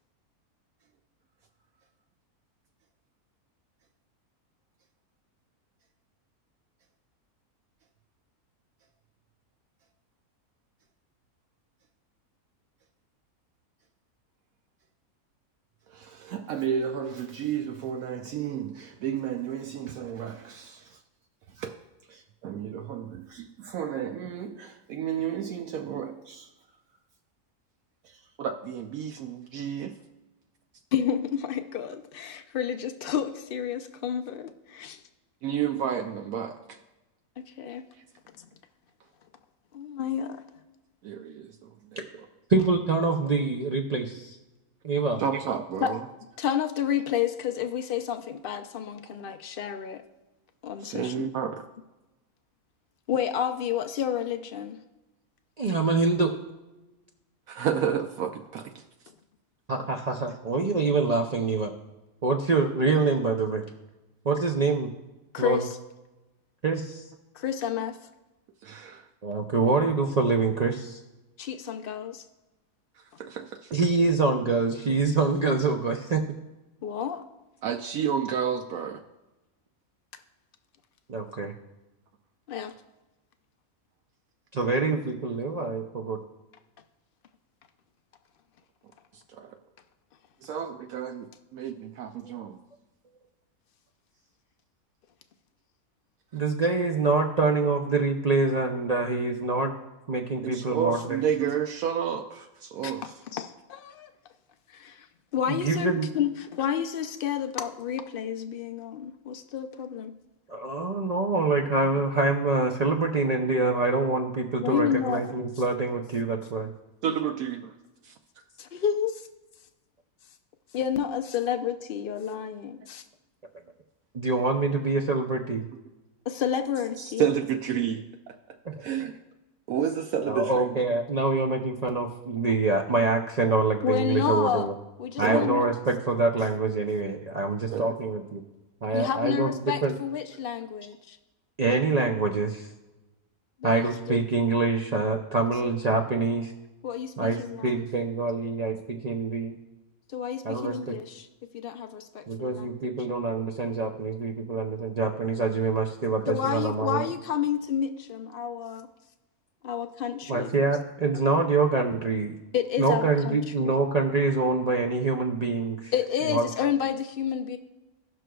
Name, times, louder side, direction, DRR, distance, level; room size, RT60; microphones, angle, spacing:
voice 1, 15.9-21.0 21.6-21.8 22.1-26.5 28.0-29.9 35.4-36.8 41.0-41.6 41.8-42.0 45.2-46.0 49.1-49.2 50.8-51.6 57.5-58.8 68.6-69.1 73.0-73.8 77.6-79.0 89.3-89.6 90.4-92.6 100.4-103.1 117.0-117.7 118.0-118.1 127.0-129.2 129.7-130.7 135.2-135.5 137.7-137.9 156.1-156.2, right 8 dB, 75° right, 4 dB, 1.0 m, -31 dB
voice 2, 30.9-35.0 37.4-37.8 39.7-40.4 45.8-45.9 46.4-50.0 50.6-51.3 53.1-54.8 65.3-65.7 67.3-68.0 71.4-72.2 76.8-77.2 82.5-82.7 102.8-102.9 103.3-104.1 104.7-105.1 105.3-110.1 114.6-115.2 118.6-119.2 120.7-123.0 126.3-127.3 133.8-134.7 135.0-135.7 138.9-141.2 143.6-144.2 145.6-145.7 146.8-147.8 150.1-151.3 151.5-152.7 156.3-158.9 159.6-160.5 162.5-163.4 163.6-163.7 165.9-167.6, left 9 dB, 70° left, 8 dB, 0.5 m, -30 dB
voice 3, 42.5-44.4 44.8-45.2 55.6-56.3 59.7-61.7 62.2-63.6 64.2-64.9 65.4-65.7 66.6-67.0 69.2-71.0 73.7-76.2 81.1-81.5 84.5-86.2 92.2-92.3 96.3-99.7 100.1-101.2 105.5-106.1 110.5-116.7 124.1-125.7 128.7-128.9 130.3-134.7 135.2-138.4 138.8-139.9 141.6-142.7 143.6-146.5 147.2-149.6 150.4-151.0 152.3-157.1 160.3-162.3 162.8-165.9 166.2-166.5, right 3 dB, 60° right, 1 dB, 0.4 m, -25 dB
17.0 x 6.2 x 2.3 m, 1.1 s
omnidirectional pair, 1.5 m